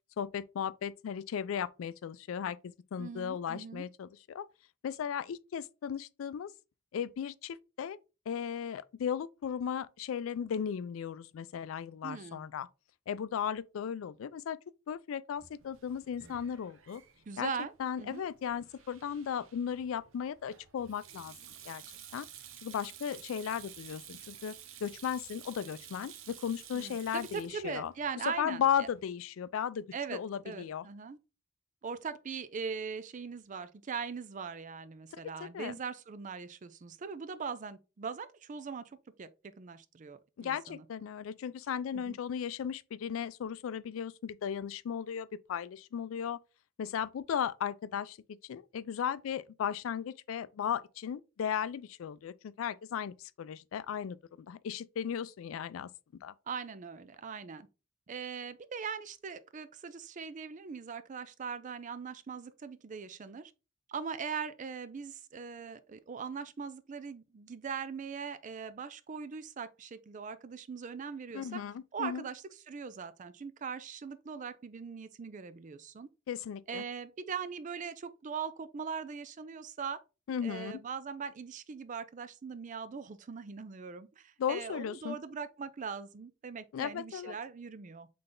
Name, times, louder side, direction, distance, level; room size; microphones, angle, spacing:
voice 1, 0.2-4.5 4.8-6.5 6.9-8.0 8.3-12.7 13.1-14.6 14.9-17.0 17.4-17.5 17.8-21.3 21.7-21.8 22.1-22.3 22.6-24.5 24.8-27.9 28.4-29.9 30.1-30.9 35.1-35.7 40.4-46.4 46.8-55.9 56.2-56.3 71.3-72.3 76.3-76.8 80.3-80.8 84.4-85.2 86.7-87.4, left 8 dB, 85° left, 0.3 m, -36 dB
voice 2, 3.0-3.8 12.0-12.4 17.3-17.7 18.0-18.3 26.7-28.6 29.9-30.2 30.4-31.2 31.8-38.8 39.2-40.8 41.9-42.2 56.5-57.7 58.1-63.5 63.9-71.6 71.9-76.1 76.7-80.0 80.4-88.1, right 6 dB, 40° right, 0.4 m, -41 dB
Sink (filling or washing), 15.3-29.0, right 9 dB, 80° right, 0.6 m, -53 dB
3.9 x 3.3 x 3.7 m
head